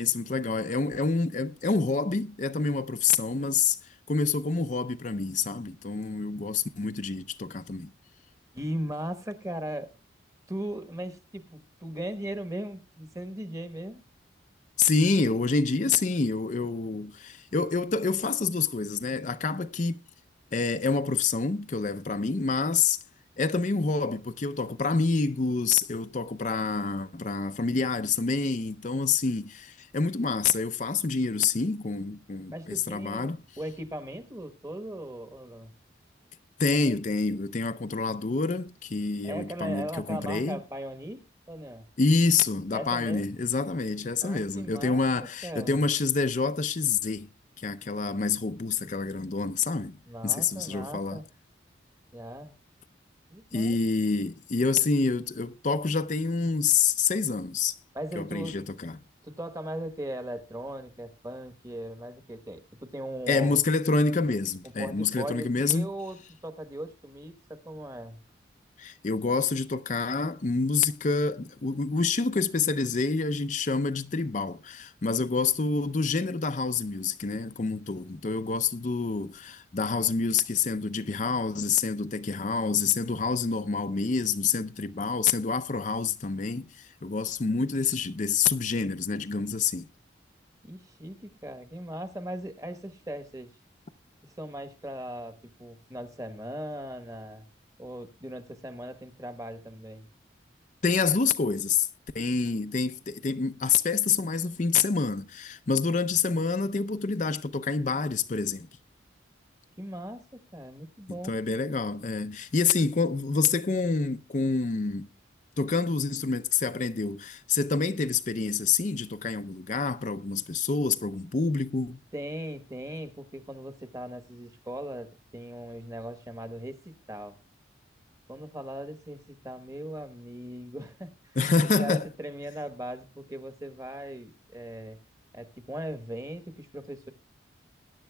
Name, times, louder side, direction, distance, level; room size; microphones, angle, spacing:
voice 1, 0.0-7.9 14.8-20.0 20.5-23.0 23.4-33.4 36.6-40.6 42.0-47.3 47.6-50.0 50.2-51.2 53.5-57.8 58.2-59.0 63.3-65.9 68.8-89.9 100.8-101.9 102.1-108.7 111.2-115.1 115.6-122.0 131.4-132.0, left 4 dB, 40° left, 0.5 m, -27 dB
voice 2, 8.5-9.9 10.5-14.0 32.5-35.7 39.2-41.2 41.5-41.9 42.7-43.2 44.2-45.8 50.1-51.2 52.1-52.6 53.3-53.8 57.9-58.6 59.2-63.6 64.6-66.2 66.4-68.2 90.6-93.5 94.2-97.5 97.8-100.0 109.8-111.3 122.1-127.4 128.3-131.4 131.6-135.0 135.3-137.1, right 1 dB, 15° right, 1.1 m, -38 dB
21.5 x 10.5 x 2.2 m
head